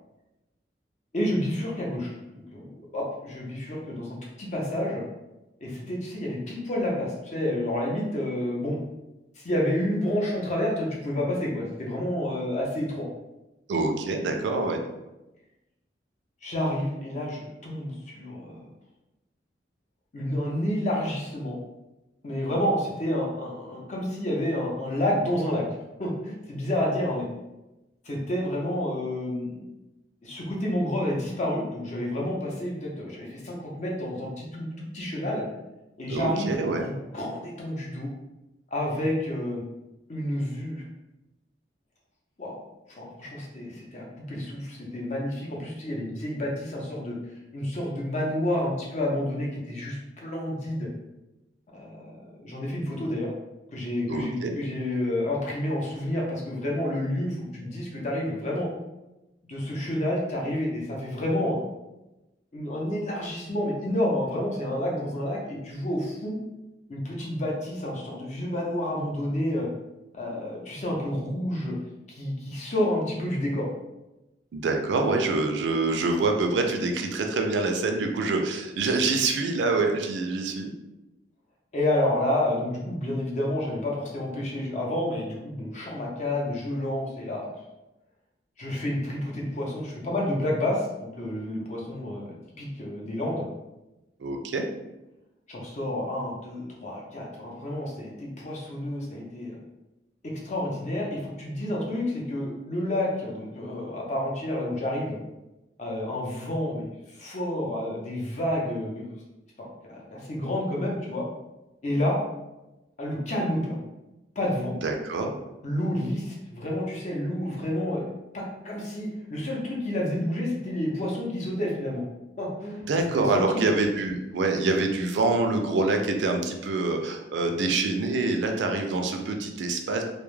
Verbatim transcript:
Et je bifurque à gauche. Donc, heu, hop, je bifurque dans un tout petit passage et c'était tu sais, il y avait pile poil la place. Tu sais, heu, genre à la limite, heu, bon, s'il y avait une branche en travers, tu tu pouvais pas passer, quoi. C'était vraiment, heu, assez étroit. OK, d'accord, ouais. J'arrive et là, je tombe sur, heu, une un élargissement, mais vraiment, c'était un un un comme s'il y avait un un lac dans un lac. C'est bizarre à dire, hein, mais c'était vraiment, hem, ce côté mangrove a disparu, donc j'avais vraiment passé peut-être, j'avais fait cinquante mètres dans un petit tout tout petit chenal et j'arrive OK, dans ouais. une grande étendue d'eau avec, heu, une vue, waouh! Enfin, franchement, c'était c'était à couper le souffle, c'était magnifique. En plus, tu sais, il y avait une vieille bâtisse, un sort de une sorte de manoir un petit peu abandonné qui était juste splendide. Heu, j'en ai fait une photo d'ailleurs, que j'ai que j'ai OK. que j'ai, heu, imprimée en souvenir parce que vraiment le lieu, faut que tu te dises que tu arrives vraiment de ce chenal, tu arrives et ça fait vraiment une un élargissement, mais énorme, hein, vraiment, c'est un lac dans un lac et tu vois au fond une petite bâtisse, un sorte de vieux manoir abandonné, heu heu, tu sais, un peu rouge, qui qui sort un petit peu du décor. D'accord, ouais, je je je vois à peu près, tu décris très, très bien la scène, du coup, je je j'y suis là, ouais, j'y j'y suis. Et alors là, heu, donc du coup, bien évidemment, j'avais pas forcément pêché j avant, mais du coup, bon, je sors ma canne, je lance et là, pff, je fais une tripotée de poissons. Je fais pas mal de black bass, donc heu, le le poisson, heu, typique, heu, des Landes. OK. J'en sors un, deux, trois, quatre. Enfin vraiment, ça a été poissonneux, ça a été, heu, extraordinaire. Et il faut que tu te dises un truc, c'est que le lac, donc heu, à part entière, là où j'arrive, heu, un vent mais fort, heu, des vagues, heu, que enfin, assez grandes quand même, tu vois? Et là, le calme plat, pas de vent. D'accord. L'eau lisse, vraiment, tu sais, l'eau vraiment, heu, pas comme si le seul truc qui la faisait bouger, c'était les poissons qui sautaient finalement. C'était D'accord, alors qu'il y surtout avait du ouais, il y avait du vent, le gros lac était un petit peu, heu heu, déchaîné et là, tu arrives dans ce petit espace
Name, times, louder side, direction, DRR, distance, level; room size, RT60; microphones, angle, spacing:
voice 1, 1.1-5.0 5.6-8.8 9.4-13.1 16.4-18.6 20.1-21.6 22.2-25.6 26.0-27.3 28.0-29.6 30.2-35.4 36.0-38.1 38.7-39.6 40.1-40.8 42.4-42.6 42.9-47.2 47.5-50.9 51.7-53.3 53.7-58.7 59.5-61.6 62.5-66.4 66.9-69.7 70.1-71.7 72.1-73.7 81.7-87.5 88.6-92.3 92.6-93.5 95.5-99.5 100.2-105.2 105.8-109.1 109.6-111.3 111.8-112.2 113.0-113.8 114.4-114.7 115.6-118.0 118.3-122.0 122.4-122.9 123.1-123.6, left 1 dB, 40° left, -2 dB, 0.6 m, -29 dB
voice 2, 13.7-14.8 36.1-36.9 54.1-54.5 74.5-80.7 94.2-94.7 114.8-115.3 122.9-130.0, right 3 dB, 80° right, 4 dB, 0.4 m, -26 dB
2.2 x 2.0 x 3.1 m, 0.98 s
head